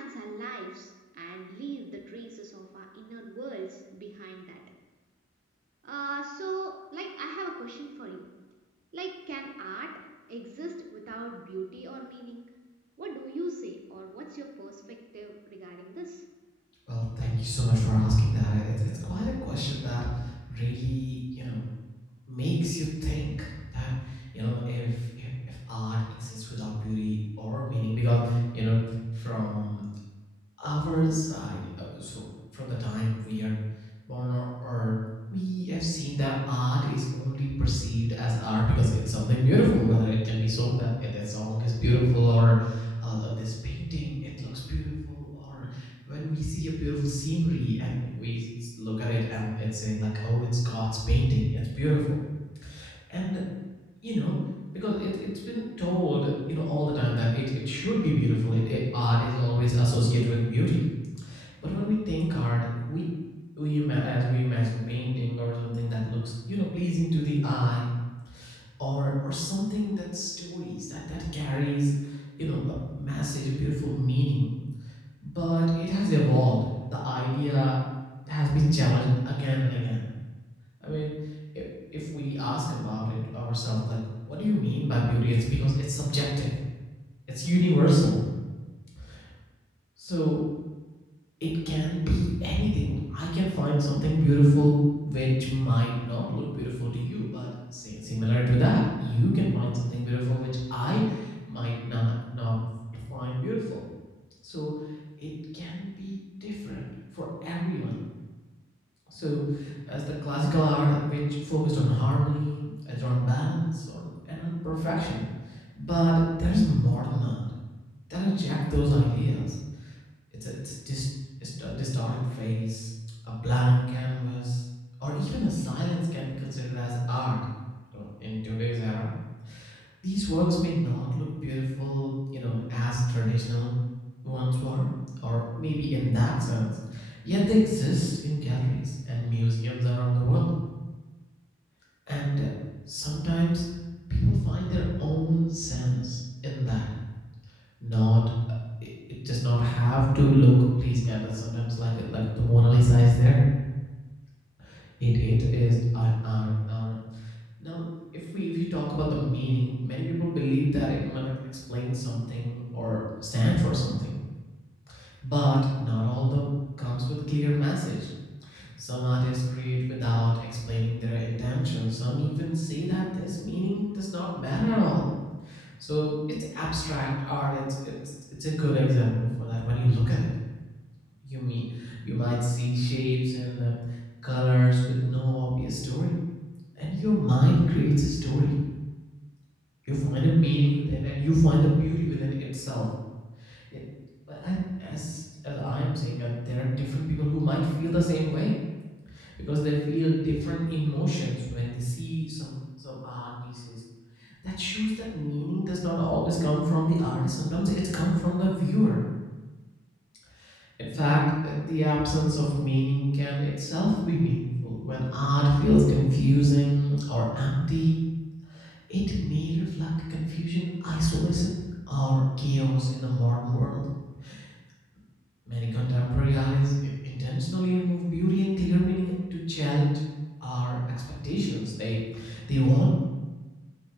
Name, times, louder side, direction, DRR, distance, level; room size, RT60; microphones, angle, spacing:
voice 1, 0.0-4.6 5.8-8.2 8.9-9.9 10.3-12.5 13.0-16.2, right 3 dB, 45° right, 4 dB, 0.3 m, -39 dB
voice 2, 16.9-21.6 22.3-28.8 29.1-29.8 30.6-32.2 32.5-33.6 34.1-35.0 35.3-52.2 52.6-53.4 54.0-54.4 54.7-60.8 61.3-63.0 63.6-67.9 68.3-74.6 74.8-74.9 75.2-77.8 78.3-80.1 80.8-81.1 81.5-81.7 81.9-86.5 87.3-88.2 89.0-89.3 90.0-90.4 91.4-94.7 95.0-102.5 103.1-103.8 104.4-104.7 105.2-106.8 107.1-107.9 109.1-117.5 118.1-119.5 119.8-119.9 120.4-121.0 121.4-122.9 123.3-124.6 125.0-127.4 127.9-129.1 129.5-133.7 134.2-134.9 135.2-140.5 142.1-142.5 142.9-143.6 144.1-146.9 147.8-148.2 149.1-153.5 154.6-157.8 158.3-161.3 161.7-164.3 164.9-166.5 166.8-168.1 168.4-175.1 175.4-176.2 176.5-177.9 178.4-180.3 181.2-184.0 184.2-186.2 186.8-188.5 189.9-192.9 193.4-193.8 194.3-198.6 199.1-203.8 204.2-209.0 210.4-218.0 218.5-221.5 221.9-223.9 224.2-224.5 225.5-230.0 230.4-230.8 231.2-232.8, equal, 55° left, -5 dB, 0.8 m, -26 dB
2.9 x 2.3 x 3.0 m, 1.2 s
head